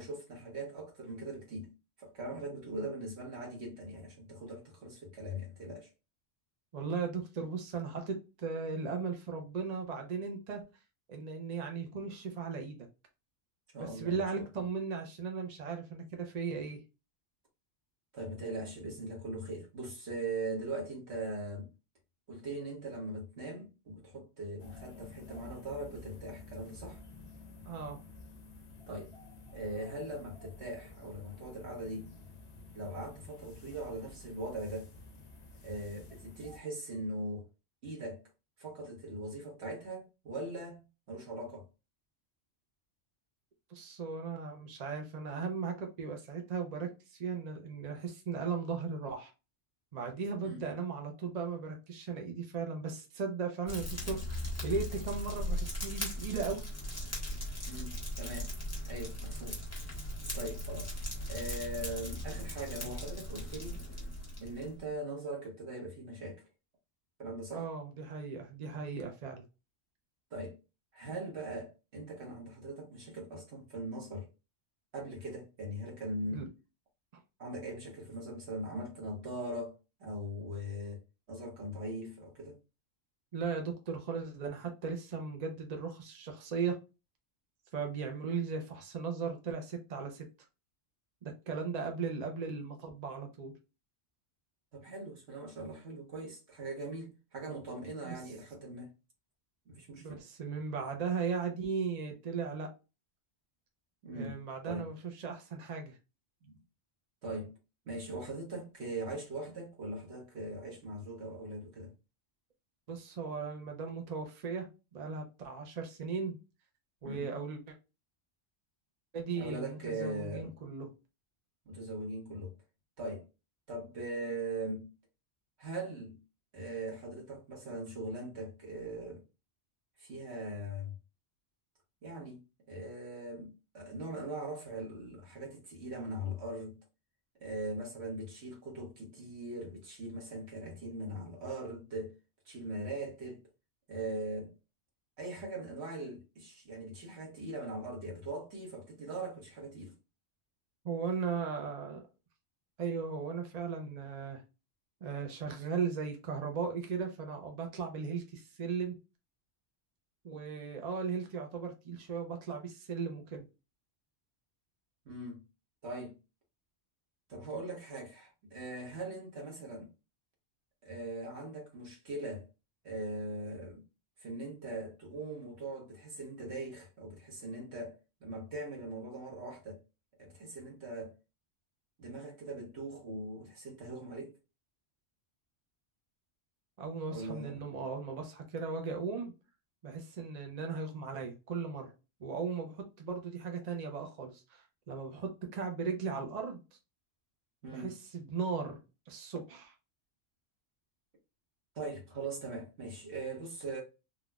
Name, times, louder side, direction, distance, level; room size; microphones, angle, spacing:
voice 1, 0.0-1.7 2.0-5.9 11.9-12.0 13.7-14.5 18.1-21.7 22.3-27.0 28.9-29.1 29.5-32.1 32.7-34.9 35.6-37.5 37.8-38.2 38.6-41.6 50.4-50.6 57.7-58.5 58.9-59.6 60.3-61.0 61.3-63.8 64.4-66.4 67.2-67.7 70.3-70.5 70.9-74.3 74.9-76.5 77.4-81.0 81.3-82.6 94.7-98.9 99.7-100.2 104.0-104.9 106.4-106.6 107.2-107.5 107.9-111.9 117.0-117.3 119.3-120.5 121.7-122.5 123.0-123.2 123.7-124.9 125.6-126.2 126.5-129.2 130.0-130.9 132.0-132.4 132.7-136.8 137.4-142.1 142.4-143.4 143.9-144.5 145.2-149.9 165.0-165.4 165.8-166.1 167.3-169.9 170.8-172.5 172.8-173.8 174.2-179.8 180.2-181.1 182.0-184.3 187.1-187.6 197.6-197.9 201.7-203.8, right 1 dB, 75° right, 1.5 m, -40 dB
voice 2, 6.7-10.6 11.1-12.8 13.8-16.8 27.6-28.0 43.7-49.3 49.9-56.6 67.5-69.4 76.3-76.5 83.3-86.8 87.7-90.3 91.2-93.5 98.0-98.1 100.0-102.7 104.1-106.0 112.9-116.4 117.0-117.7 119.1-120.9 150.8-152.1 152.8-154.4 155.0-158.9 160.2-163.4 186.8-189.3 189.8-191.9 192.2-196.6 197.7-198.8 199.1-199.7, right 5 dB, 45° right, 0.7 m, -37 dB
sound 1, 24.6-36.6, left 3 dB, 75° left, 1.0 m, -52 dB
Fire, 53.7-64.8, left 1 dB, 15° left, 1.0 m, -38 dB
3.6 x 2.4 x 2.2 m
omnidirectional pair, 1.1 m